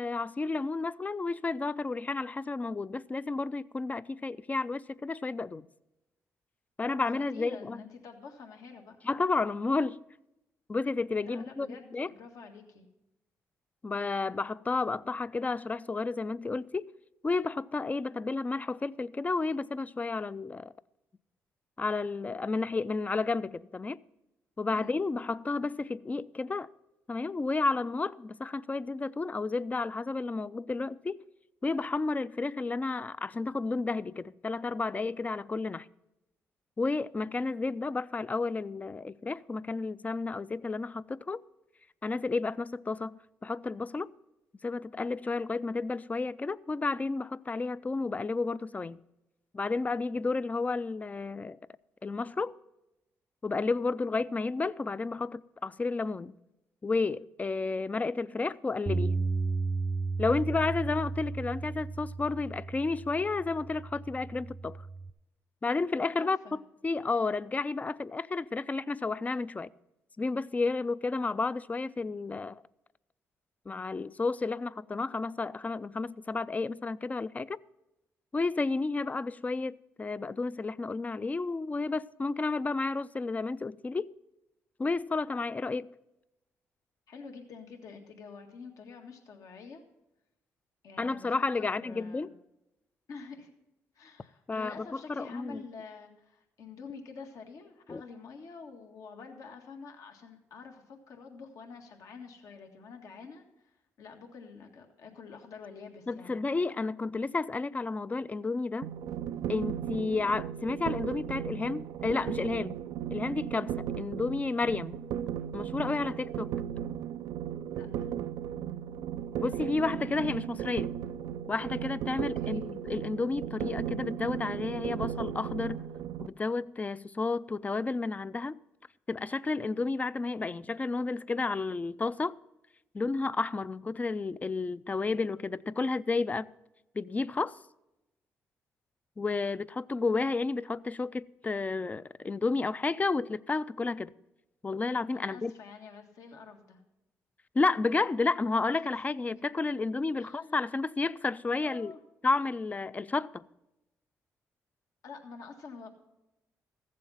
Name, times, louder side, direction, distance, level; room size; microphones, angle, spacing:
voice 1, 0.0-5.7 6.8-7.8 9.0-10.0 10.7-12.1 13.8-16.9 17.2-20.7 21.8-24.0 24.6-26.7 27.1-31.3 31.6-35.9 36.8-41.4 42.0-44.1 44.6-49.0 49.5-51.6 52.0-52.6 53.4-56.3 56.8-59.1 60.2-64.8 65.6-69.7 70.2-72.6 73.7-77.6 78.3-84.2 84.8-85.9 91.0-92.3 94.5-95.6 97.9-98.0 106.1-108.9 109.5-112.8 113.1-115.0 115.5-116.5 119.4-121.0 121.5-125.8 126.2-128.6 129.1-132.4 132.9-136.5 137.0-137.6 139.2-144.1 144.6-145.5 147.5-151.9 152.2-153.5, left 3 dB, 25° left, 0.4 m, -31 dB
voice 2, 7.3-9.0 11.3-12.8 24.7-25.0 66.2-66.6 87.1-89.8 90.8-91.3 91.6-92.3 93.1-93.5 94.0-106.5 117.7-118.1 122.2-122.6 145.1-146.8 150.2-150.6 151.6-152.0 155.0-155.9, left 5 dB, 70° left, 1.7 m, -47 dB
Bass guitar, 58.9-65.1, right 3 dB, 25° right, 0.5 m, -34 dB
sound 1, 108.8-126.3, right 10 dB, 90° right, 0.4 m, -36 dB
14.5 x 7.5 x 5.6 m
cardioid pair, 75°, 6 cm